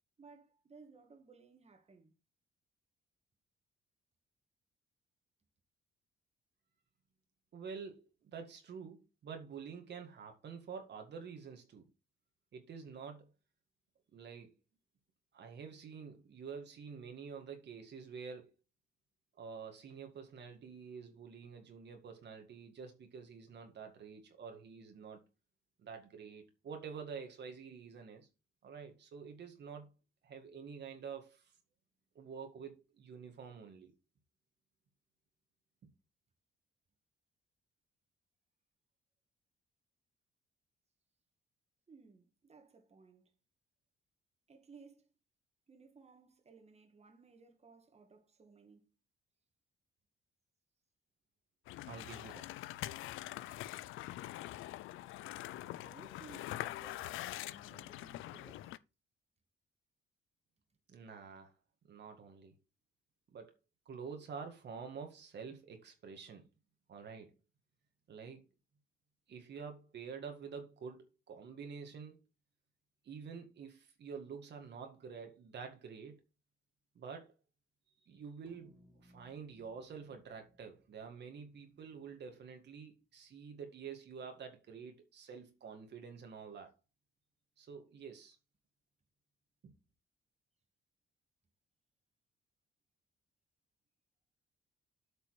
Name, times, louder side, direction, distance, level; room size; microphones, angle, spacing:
voice 1, 0.2-2.1 41.9-43.3 44.5-45.1 45.7-48.9 55.8-58.7, right 4 dB, 30° right, 1.9 m, -59 dB
voice 2, 7.5-11.9 12.5-13.3 14.1-14.5 15.3-18.5 19.4-25.2 25.8-28.3 28.6-30.0 30.2-31.5 32.2-33.9 35.8-35.9 51.9-52.5 60.9-61.5 61.9-62.5 63.3-63.5 63.9-66.5 66.9-67.3 68.1-68.4 69.3-72.2 73.0-76.2 77.0-77.3 78.0-86.8 87.6-88.4 89.6-89.7, right 6 dB, 60° right, 2.0 m, -48 dB
sound 1, 51.7-58.8, left 15 dB, 85° left, 0.5 m, -44 dB
sound 2, 78.5-82.9, equal, 5° right, 2.8 m, -68 dB
8.4 x 5.4 x 4.8 m
cardioid pair, 90°, 20 cm